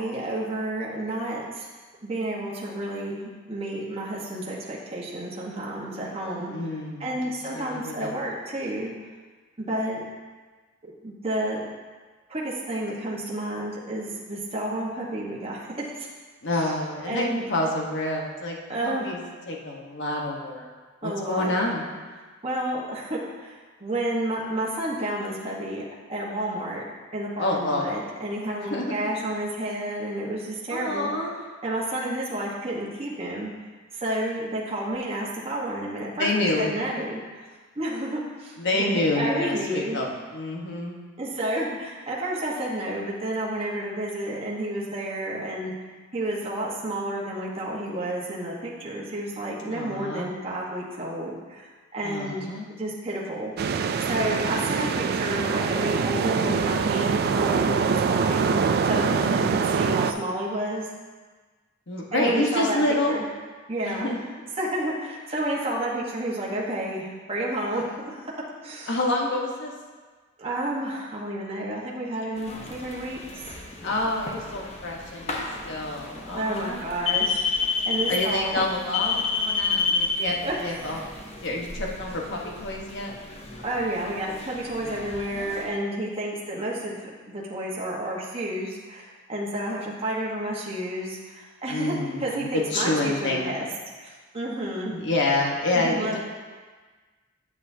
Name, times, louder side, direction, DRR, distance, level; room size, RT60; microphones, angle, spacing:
voice 1, 0.0-1.7 2.0-6.5 7.0-8.9 9.6-10.0 10.8-11.6 12.3-16.1 16.5-16.7 17.0-17.5 18.7-19.1 21.0-21.5 22.4-25.8 26.1-26.8 27.1-31.1 31.6-33.5 33.9-37.5 37.8-40.0 41.2-45.7 46.1-53.5 54.1-60.9 62.1-62.8 63.1-63.2 63.7-64.1 64.6-68.3 68.6-69.0 70.4-73.2 76.3-78.6 80.4-80.9 83.6-93.7 94.0-95.1 95.7-96.2, right 1 dB, 30° right, -5 dB, 1.2 m, -30 dB
voice 2, 6.5-8.1 16.4-18.6 18.8-19.2 19.5-20.6 21.0-21.9 27.4-27.9 28.6-29.3 30.7-31.3 36.2-36.7 38.6-41.0 49.7-50.3 52.0-52.6 61.9-63.2 63.8-64.2 68.9-69.7 73.8-76.8 78.1-81.0 81.4-83.1 91.7-93.5 94.9-96.2, left 2 dB, 60° left, -1 dB, 1.2 m, -28 dB
Pacific Ocean, 53.6-60.1, right 5 dB, 50° right, 0.3 m, -24 dB
sound 1, 72.4-85.7, left 4 dB, 30° left, 0.9 m, -31 dB
8.3 x 8.0 x 2.7 m, 1.4 s
head